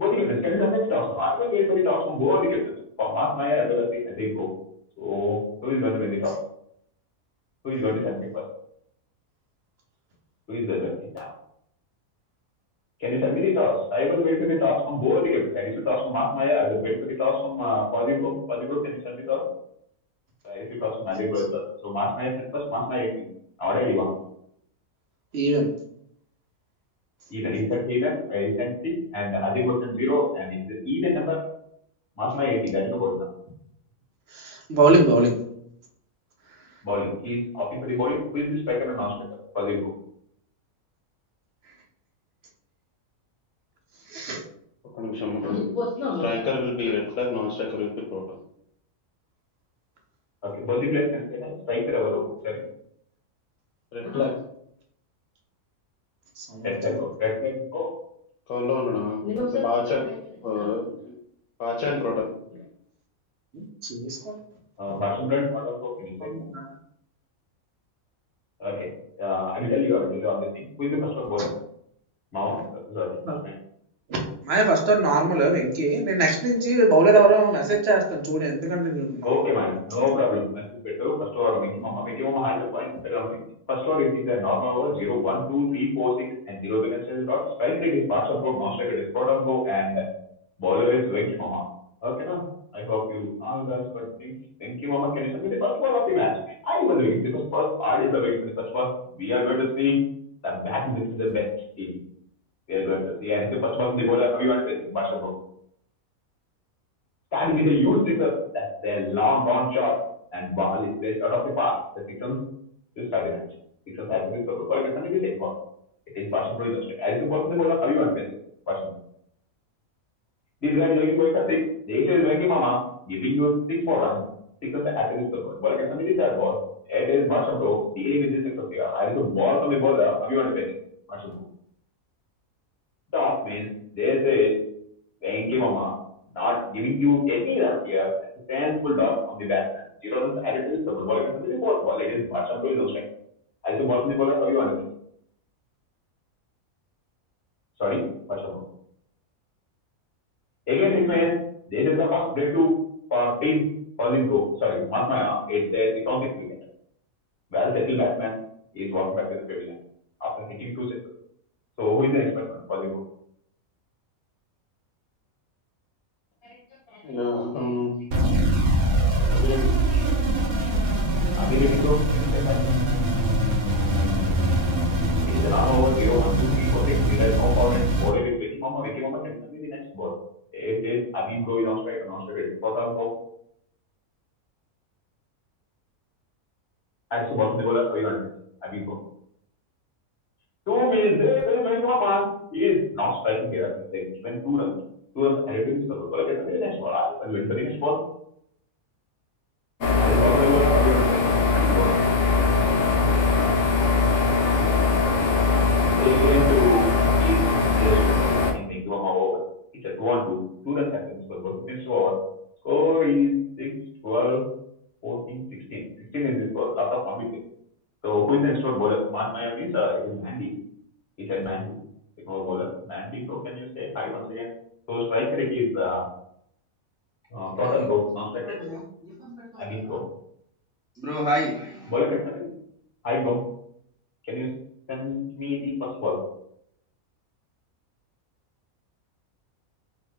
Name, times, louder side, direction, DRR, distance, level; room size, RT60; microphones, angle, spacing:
voice 1, 0.0-2.7 3.0-4.5 5.0-6.3 7.6-8.4 10.5-11.3 13.0-19.4 20.4-23.1 23.6-24.1 27.3-31.4 32.2-33.2 36.8-39.1 39.5-39.8 50.4-51.2 51.7-52.6 56.6-57.9 64.8-66.6 68.6-68.9 69.2-71.5 72.3-72.6 72.9-73.1 73.4-73.5 79.2-83.4 83.7-90.0 90.6-91.6 92.0-92.4 92.7-94.3 94.6-96.3 96.6-98.9 99.1-100.0 100.4-101.4 101.8-101.9 102.7-105.3 107.3-110.0 110.3-111.8 112.2-112.4 113.0-113.4 114.0-115.5 116.1-118.1 118.7-118.9 120.6-121.6 121.9-122.8 123.1-124.2 124.6-126.5 126.9-130.6 131.1-131.3 133.1-133.7 133.9-134.5 135.2-135.9 136.3-138.1 138.5-143.0 143.6-144.7 147.8-148.0 148.3-148.6 150.7-151.4 151.7-152.7 153.1-153.6 154.0-156.4 157.5-158.3 158.7-159.7 160.2-160.9 161.8-162.9 171.3-172.6 175.3-180.1 180.5-183.1 187.1-188.2 188.6-188.9 190.7-194.7 195.1-198.0 200.0-201.2 201.5-201.8 206.0-206.8 207.2-209.4 209.8-210.4 210.6-212.1 212.6-213.7 214.0-214.4 215.0-215.4 215.7-215.8 216.1-217.2 218.0-220.5 221.2-221.8 222.3-224.4 224.9-226.0 227.3-228.7 229.6-230.0 231.9-232.5 233.0-233.4 234.3-234.5 234.9-236.2, left 3 dB, 45° left, -4 dB, 1.4 m, -25 dB
voice 2, 25.3-25.7 34.3-35.3 44.1-44.4 56.4-57.0 63.5-64.2 66.2-66.7 73.2-73.4 74.1-74.2 74.4-79.3, right 2 dB, 55° right, 1 dB, 0.8 m, -21 dB
voice 3, 44.9-48.4 53.9-54.4 58.5-61.1 61.6-62.7 166.4-166.6 166.9-167.9 169.3-170.1, left 4 dB, 85° left, -2 dB, 1.1 m, -28 dB
sound 1, 168.1-178.1, right 1 dB, 80° right, 1.2 m, -22 dB
sound 2, 199.8-208.5, left 4 dB, 65° left, 0.9 m, -21 dB
voice 4, 227.5-227.8 228.4-229.9 230.9-231.9, equal, 5° right, -6 dB, 0.5 m, -31 dB
2.9 x 2.5 x 3.4 m, 0.68 s
omnidirectional pair, 1.5 m